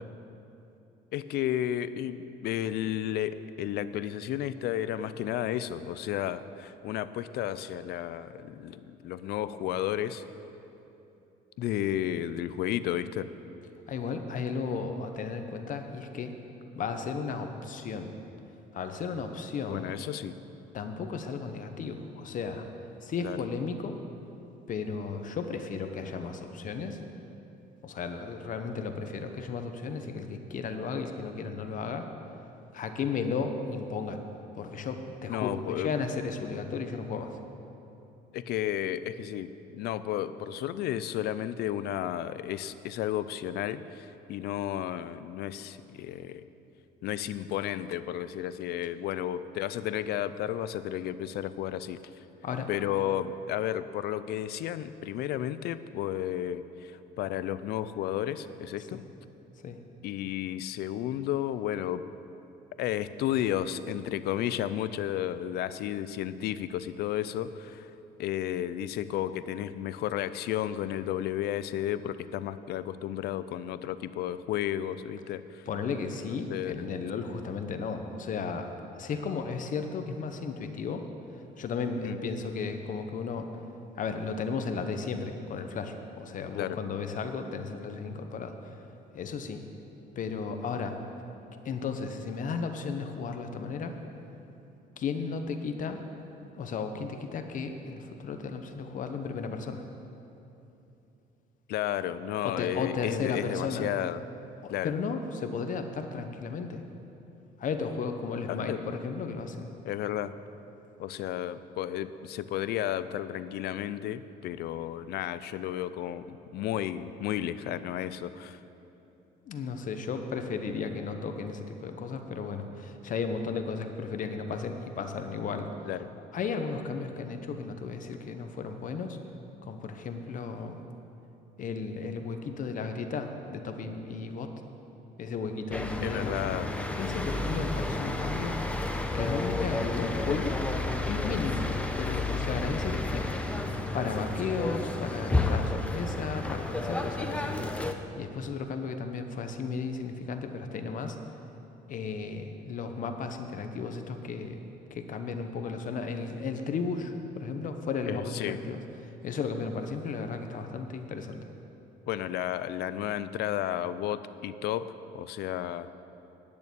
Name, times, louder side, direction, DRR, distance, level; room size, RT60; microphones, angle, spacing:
voice 1, 1.1-10.2 11.6-13.3 19.7-20.4 23.2-23.4 35.3-35.9 38.3-46.4 47.0-52.0 52.7-59.0 60.0-62.0 62.8-67.9 68.2-75.6 76.5-76.8 82.0-82.2 86.5-86.8 101.7-104.2 104.7-104.9 108.5-108.9 109.8-110.3 111.0-118.6 125.9-126.1 136.0-136.7 158.1-158.6 162.1-165.9, left 11 dB, 70° left, 14 dB, 0.5 m, -32 dB
voice 2, 13.9-16.3 16.7-18.2 18.7-19.9 20.7-22.7 23.0-24.0 24.7-27.0 27.8-32.1 32.7-34.2 34.5-37.4 52.4-52.7 58.9-59.0 59.6-59.8 75.7-81.1 81.3-83.5 83.9-88.8 89.1-89.6 90.2-91.0 91.6-94.0 95.0-96.0 96.6-99.8 102.4-103.9 104.6-106.8 107.6-109.7 119.5-125.7 126.3-129.2 129.6-130.8 131.6-134.5 135.2-136.6 137.0-138.6 139.1-140.6 141.0-143.3 143.9-151.2 151.9-154.6 154.9-161.5, left 5 dB, 50° left, 7 dB, 0.9 m, -34 dB
sound 1, 135.7-147.9, left 2 dB, 5° left, 0.7 m, -31 dB
10.5 x 6.9 x 8.4 m, 2.9 s
cardioid pair, 110°, 17 cm